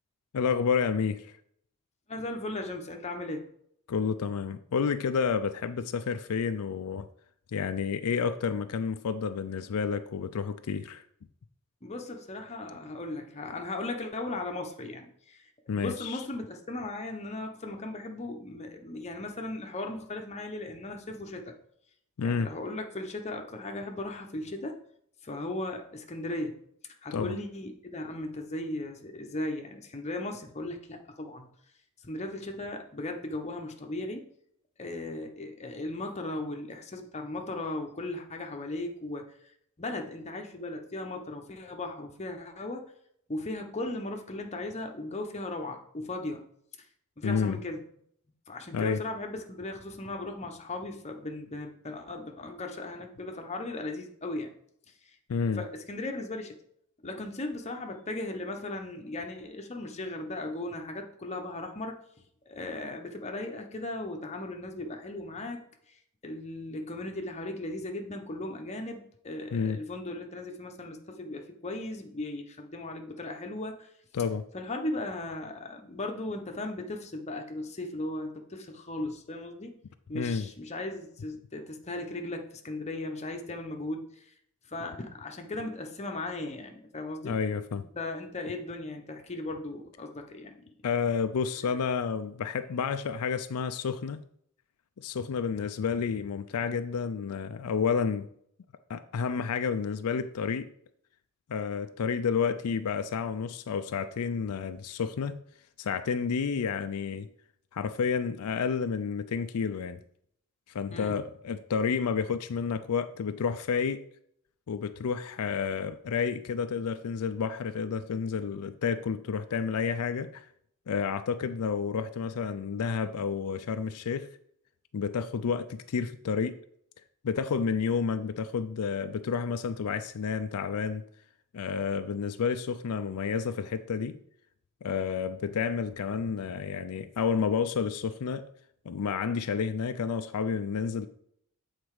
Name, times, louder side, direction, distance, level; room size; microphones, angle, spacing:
voice 1, 0.3-1.4 3.9-7.1 7.5-11.0 15.7-16.2 22.2-22.5 27.1-27.4 47.2-47.6 48.7-49.0 55.3-55.6 69.5-69.8 74.1-74.4 80.1-80.5 87.2-87.8 90.8-94.2 95.0-98.3 98.9-100.7 101.5-105.4 105.8-107.3 107.7-110.0 110.7-114.0 114.7-120.4 120.9-124.3 124.9-126.5 127.2-131.0 131.5-134.2 134.8-138.5 138.9-141.1, left 6 dB, 85° left, 0.4 m, -30 dB
voice 2, 2.1-3.4 11.8-15.4 15.7-21.5 22.2-24.8 25.2-26.6 27.0-31.5 32.0-34.2 34.8-39.3 39.8-42.8 43.3-46.4 47.2-47.8 48.5-54.5 55.6-56.5 57.0-62.0 62.5-65.6 66.2-73.9 74.5-79.8 80.1-84.2 84.7-87.4 87.9-90.7 110.9-111.2, left 2 dB, 30° left, 0.9 m, -37 dB
7.8 x 4.1 x 4.8 m
head